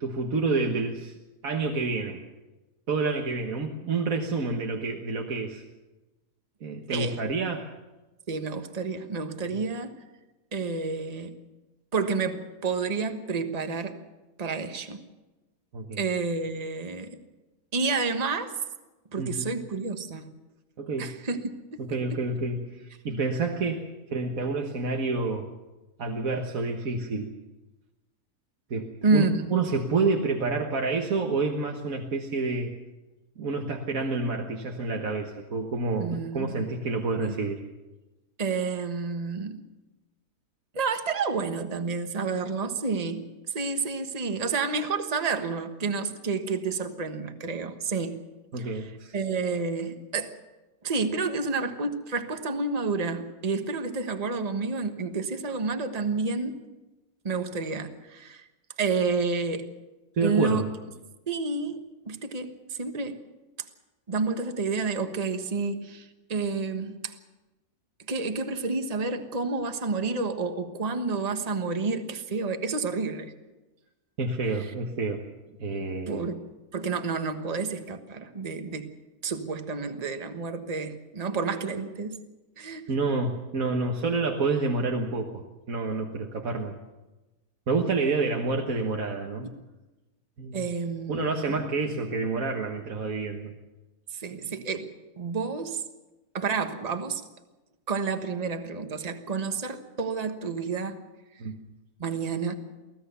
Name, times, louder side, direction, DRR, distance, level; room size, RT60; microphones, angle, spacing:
voice 1, 0.0-1.1 1.4-2.2 2.9-5.6 6.6-7.7 9.5-9.6 15.7-16.0 19.2-19.5 20.8-21.1 21.8-25.5 26.0-27.3 28.7-29.3 29.5-32.7 33.4-37.6 48.5-49.1 60.2-60.6 74.2-75.2 75.6-76.3 82.9-86.7 87.7-89.5 90.4-90.6 91.1-93.5 94.3-94.4 101.4-101.6, right 3 dB, 60° right, 2 dB, 1.8 m, -28 dB
voice 2, 6.9-7.2 8.3-10.0 10.5-11.3 11.9-14.0 14.4-15.0 16.0-17.2 17.7-18.6 19.1-20.3 21.0-22.2 29.0-29.5 36.0-36.6 37.2-37.4 38.4-39.6 40.7-48.2 48.6-50.3 50.8-56.6 57.2-58.5 58.8-59.6 60.2-60.7 61.3-63.2 64.1-67.1 68.1-73.3 74.5-74.7 76.1-76.4 76.7-78.9 79.2-82.2 82.6-82.8 90.5-91.6 94.1-94.9 95.2-95.8 96.3-97.2 97.9-101.0 102.0-102.5, right 4 dB, 25° right, 7 dB, 1.3 m, -30 dB
24.0 x 16.0 x 6.9 m, 1.1 s
omnidirectional pair, 1.6 m